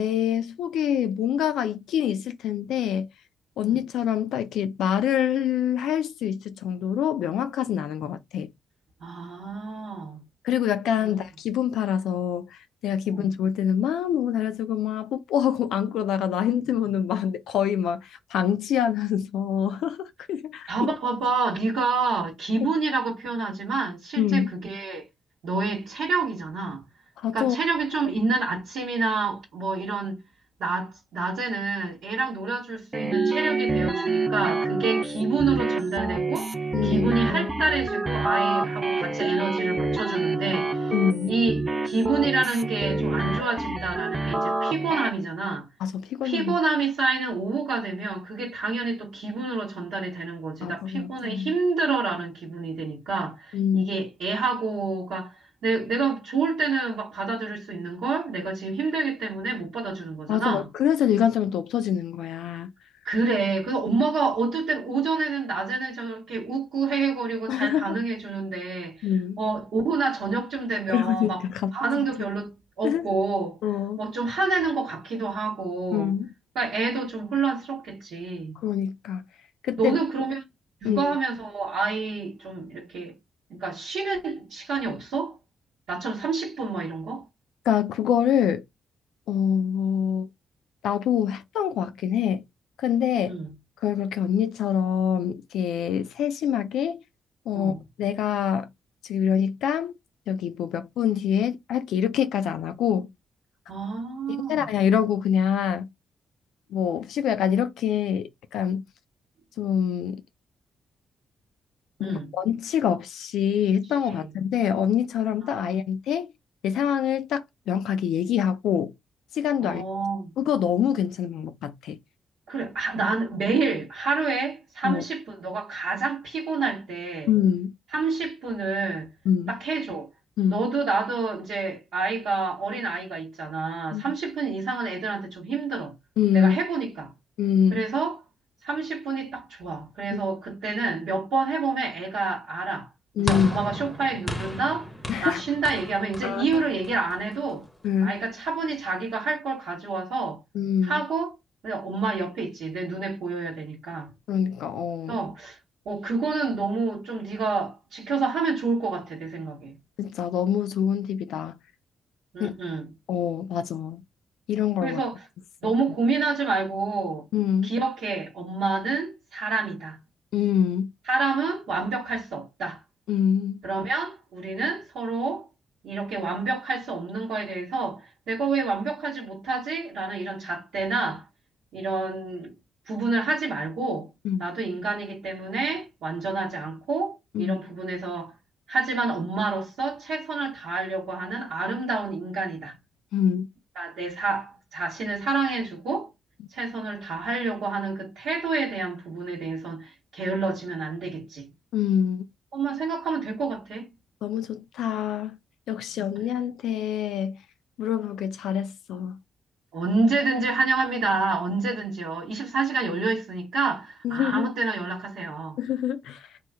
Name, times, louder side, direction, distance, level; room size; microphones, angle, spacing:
voice 1, 0.0-3.1 3.6-8.5 10.4-20.9 22.6-22.7 24.2-24.5 27.2-27.6 36.7-37.5 40.9-41.3 45.8-46.5 50.6-51.5 53.5-53.9 60.3-62.7 67.5-68.0 69.0-69.4 70.9-72.1 72.8-73.1 73.6-74.1 75.9-76.3 78.6-79.2 79.6-80.0 80.8-81.2 87.7-88.6 89.3-90.3 90.8-92.4 92.8-93.4 93.8-97.0 97.5-98.7 99.1-99.9 100.3-103.1 104.5-105.9 106.7-108.8 109.6-110.2 112.0-116.3 116.6-118.9 119.3-119.8 120.4-122.0 124.8-125.0 127.3-127.7 129.3-129.5 130.4-130.6 133.9-134.0 136.2-136.6 137.4-137.8 140.1-140.2 143.2-143.5 145.1-145.4 146.2-146.5 147.8-148.2 150.5-151.0 154.3-155.2 160.0-161.6 162.4-162.5 163.1-164.0 164.5-165.0 165.6-165.7 167.3-167.7 170.3-170.9 173.1-173.6 184.2-184.4 187.3-187.6 193.1-193.5 201.7-202.3 204.2-205.4 205.7-207.4 207.8-209.2 214.0-214.5 215.6-216.2, left 9 dB, 85° left, 0.4 m, -25 dB
voice 2, 9.0-10.2 11.0-11.2 13.1-13.3 20.7-25.0 25.4-26.8 27.3-30.2 30.6-36.5 36.8-40.9 41.3-45.7 46.2-55.3 55.6-60.7 63.0-69.1 69.4-71.4 71.7-72.5 72.8-73.6 74.0-76.1 76.5-78.6 79.8-80.4 80.8-83.1 83.5-85.4 85.9-87.2 93.3-93.5 97.5-97.8 103.7-104.6 112.0-112.3 114.2-114.3 119.6-120.3 122.5-127.3 127.9-129.1 129.5-130.1 130.5-135.9 136.3-137.1 137.7-138.2 138.6-142.9 143.2-144.9 145.2-147.6 148.0-150.4 150.9-151.3 151.6-154.1 155.1-155.6 155.9-159.7 162.3-162.9 164.8-165.1 165.6-167.2 167.6-170.0 171.1-172.8 173.6-175.4 175.8-181.2 181.7-182.5 182.9-184.1 184.4-188.3 188.7-192.7 193.8-196.1 196.5-201.5 202.5-203.9 205.9-206.0 209.7-215.6, right 4 dB, 80° right, 1.0 m, -28 dB
sound 1, 32.9-45.1, right 3 dB, 20° right, 0.4 m, -27 dB
sound 2, 143.3-147.7, left 1 dB, 15° left, 0.8 m, -34 dB
3.1 x 2.0 x 3.4 m
supercardioid pair, 60°, 0 cm